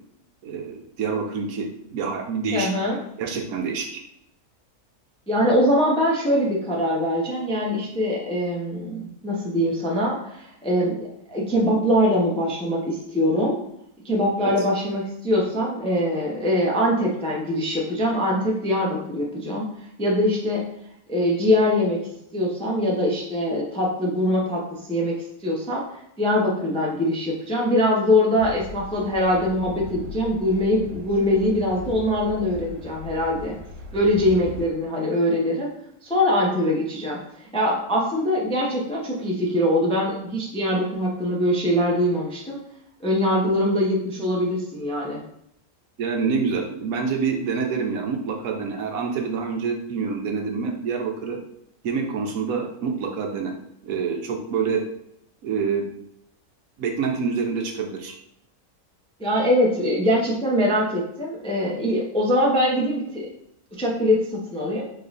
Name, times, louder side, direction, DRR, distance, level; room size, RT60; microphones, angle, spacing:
voice 1, 0.4-4.0 14.4-14.5 46.0-51.4 51.8-53.5 53.8-54.8 55.4-55.8 56.8-58.1, right 5 dB, 70° right, 2 dB, 1.1 m, -27 dB
voice 2, 2.5-3.0 5.3-13.6 14.0-19.6 20.0-20.6 21.1-22.0 22.3-24.6 24.9-25.2 25.4-25.8 26.2-33.5 33.9-35.7 36.0-37.2 37.5-42.6 43.0-45.2 59.2-63.3 63.8-64.8, left 1 dB, 5° left, -3 dB, 0.5 m, -22 dB
Train, 28.4-34.7, left 1 dB, 55° right, 1.5 m, -39 dB
3.8 x 3.2 x 4.0 m, 0.75 s
omnidirectional pair, 1.6 m